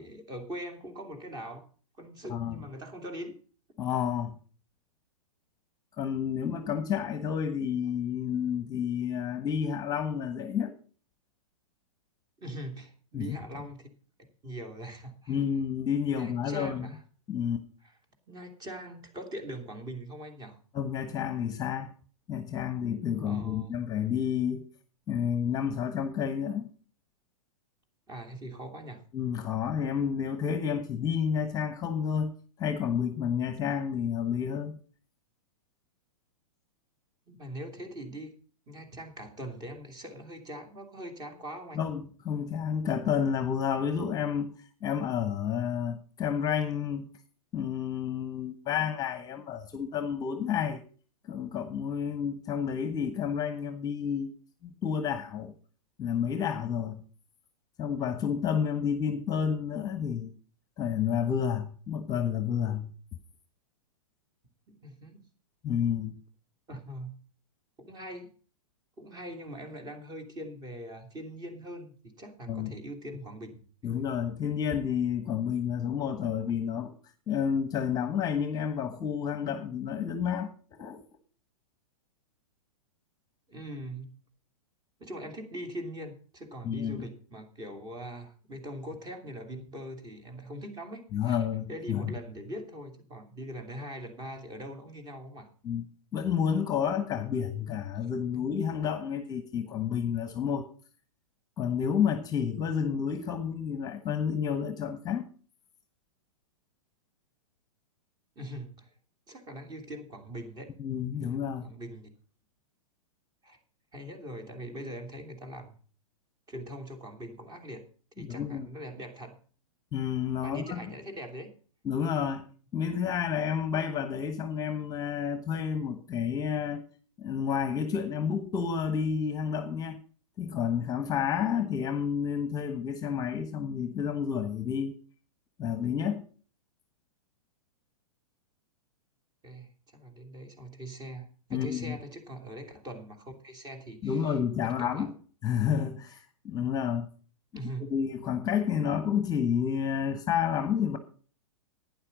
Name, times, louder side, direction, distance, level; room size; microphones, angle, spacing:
voice 1, 0.0-1.6 2.0-3.4 12.4-13.9 14.4-15.4 16.1-17.0 17.8-18.0 18.3-20.6 23.2-23.8 28.1-29.0 37.3-38.3 38.7-41.8 64.7-65.2 66.7-67.2 67.8-68.3 69.0-73.6 83.5-84.1 85.0-95.5 108.4-108.9 109.3-110.7 111.6-112.1 113.4-113.6 113.9-115.8 116.5-117.8 118.2-119.4 120.4-121.5 139.4-145.1 147.5-147.9, right 1 dB, 20° right, 2.7 m, -42 dB
voice 2, 3.8-4.3 5.9-10.7 13.1-13.4 15.3-16.9 17.3-17.6 20.7-21.9 22.3-24.6 25.1-26.7 29.1-32.3 32.6-34.8 41.7-44.5 44.8-47.1 47.5-50.8 51.3-54.3 54.6-55.5 56.0-57.0 57.8-60.3 60.8-62.9 65.6-66.2 72.5-72.7 73.8-76.9 77.3-80.5 80.8-81.0 86.6-87.0 91.1-92.1 95.6-95.8 96.1-100.7 101.6-105.2 110.8-111.7 118.2-118.7 119.9-120.9 121.8-122.4 122.7-126.8 127.2-130.0 130.4-134.9 135.6-136.2 141.5-142.0 144.0-145.1 145.4-147.1 147.9-151.0, left 8 dB, 20° left, 1.2 m, -30 dB
11.5 x 9.6 x 5.2 m
hypercardioid pair, 130°, 18 cm